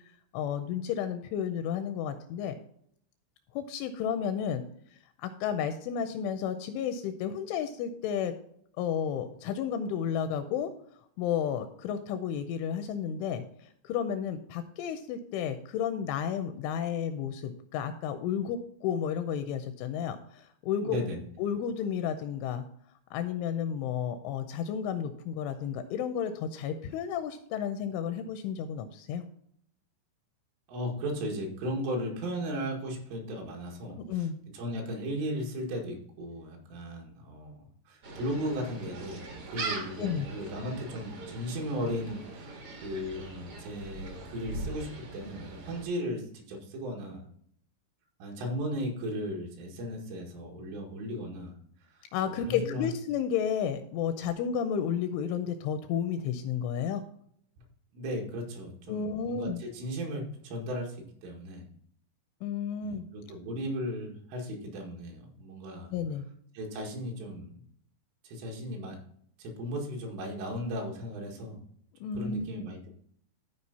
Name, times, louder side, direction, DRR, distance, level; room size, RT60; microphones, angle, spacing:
voice 1, 0.3-2.5 3.6-4.6 5.2-8.3 8.8-10.7 11.2-13.4 13.8-21.0 21.4-22.7 23.1-29.2 34.0-34.4 40.0-40.3 52.1-57.0 58.9-59.6 62.4-63.1 65.9-66.3 72.0-72.5, left 8 dB, 85° left, 9 dB, 2.8 m, -32 dB
voice 2, 20.8-21.2 30.7-34.3 34.5-37.6 37.9-42.5 42.8-47.3 48.2-51.6 51.9-52.9 57.9-61.6 62.8-65.9 66.5-67.5 68.2-69.0 69.4-71.6 72.2-72.9, equal, 75° right, 0 dB, 4.3 m, -36 dB
Gull seagull, 38.0-45.9, right 3 dB, 60° right, 1.5 m, -41 dB
13.0 x 5.0 x 4.1 m, 0.66 s
omnidirectional pair, 5.9 m